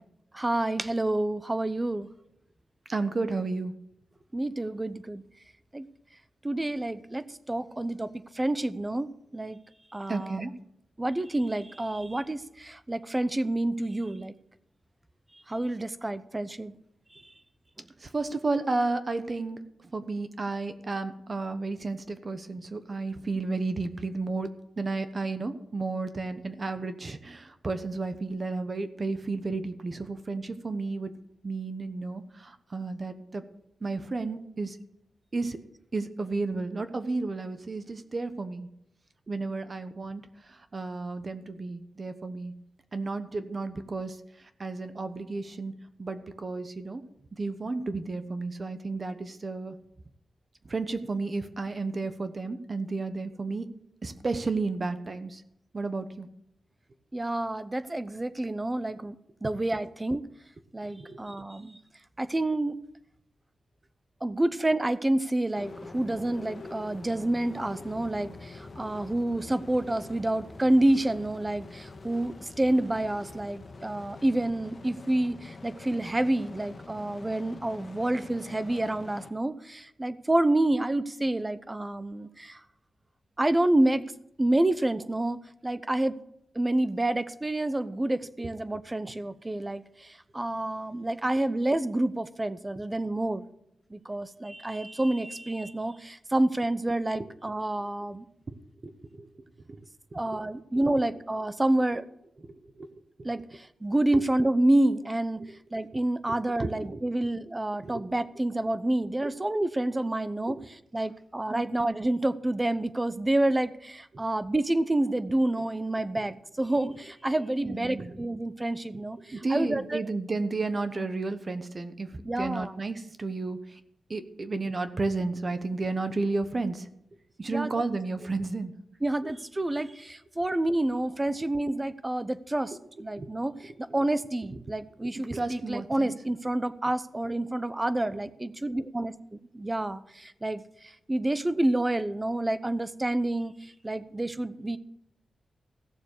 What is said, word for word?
Hi, hello, how are you? I'm good. How are you? Me too, good, good. Like today, like let's talk on the topic friendship, no? Like uh Okay. what do you think? Like uh what is like friendship mean to you? Like how will you describe friendship? So first of all, uh, I think for me, I am a very sensitive person, so I feel very deeply the more than I, I, you know, more than an average person. So I feel that I very, very feel very deeply. So for friendship, for me, would mean you know uh, that the my friend is is is available, not available. I would say is just there for me whenever I want uh, them to be there for me, and not ju- not because as an obligation, but because you know they want to be there for me. So I think that is the friendship for me. If I am there for them and they are there for me, especially in bad times. What about you? Yeah, that's exactly no like the way I think. Like um I think a good friend I can say like who doesn't like uh, judgment us no like uh, who support us without condition no like who stand by us like uh, even if we like feel heavy like uh, when our world feels heavy around us no like for me I would say like um I don't make s- many friends, no. Like I have many bad experience or good experience about friendship. Okay, like um, like I have less group of friends rather than more because like I have so many experience. No, some friends were like uh, uh, you know like uh, somewhere like good in front of me and like in other like they will uh, talk bad things about me. There are so many friends of mine no like uh, right now I didn't talk to them because they were like uh, bitching things they do know in my back. So I have very bad experience in friendship no. I would They, they rather then they are not uh, real friends. Then if they are not yeah nice to you i when you're not present, so I think they are not really your friends. You yeah shouldn't call them that's your friends then. yeah that's true like for me no friendship means like uh, the trust like no the honesty like we should Trust speak in like what honest sense? in front of us or in front of other like it should be honesty yeah like you- they should be loyal no like understanding like they should be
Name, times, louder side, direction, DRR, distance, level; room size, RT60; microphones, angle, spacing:
voice 1, 0.3-2.1 4.3-5.2 5.7-5.9 6.4-9.1 9.3-9.6 9.9-10.4 11.0-14.3 15.5-16.7 17.8-17.9 57.1-59.1 59.4-60.2 60.7-61.8 62.2-62.7 64.2-82.6 83.4-84.0 84.4-85.4 85.6-86.2 86.5-93.4 93.9-98.2 100.1-102.0 103.2-105.4 105.7-110.6 110.9-120.0 122.2-122.7 127.5-127.7 129.0-144.8, right 1 dB, 20° right, 13 dB, 0.8 m, -28 dB
voice 2, 2.9-3.7 10.1-10.5 18.0-19.6 19.9-24.5 24.8-31.1 31.4-33.4 33.8-34.8 35.3-35.6 35.9-38.7 39.3-42.5 42.9-45.7 46.0-47.0 47.4-49.7 50.6-53.7 54.0-55.4 55.7-56.3 61.1-61.2 98.5-98.6 98.8-99.3 99.7-99.8 100.1-100.2 102.8-102.9 103.2-103.3 105.5-105.6 106.6-107.0 107.8-108.0 109.2-109.3 111.5-111.7 114.1-114.2 117.6-118.1 118.9-123.8 124.1-126.9 127.4-128.7 133.2-133.3 135.0-136.2, right 3 dB, 35° right, 10 dB, 1.1 m, -32 dB
sound 1, 65.5-79.3, left 3 dB, 45° left, 1.7 m, -45 dB
16.0 x 7.1 x 6.7 m, 0.77 s
wide cardioid pair, 110°, 0 cm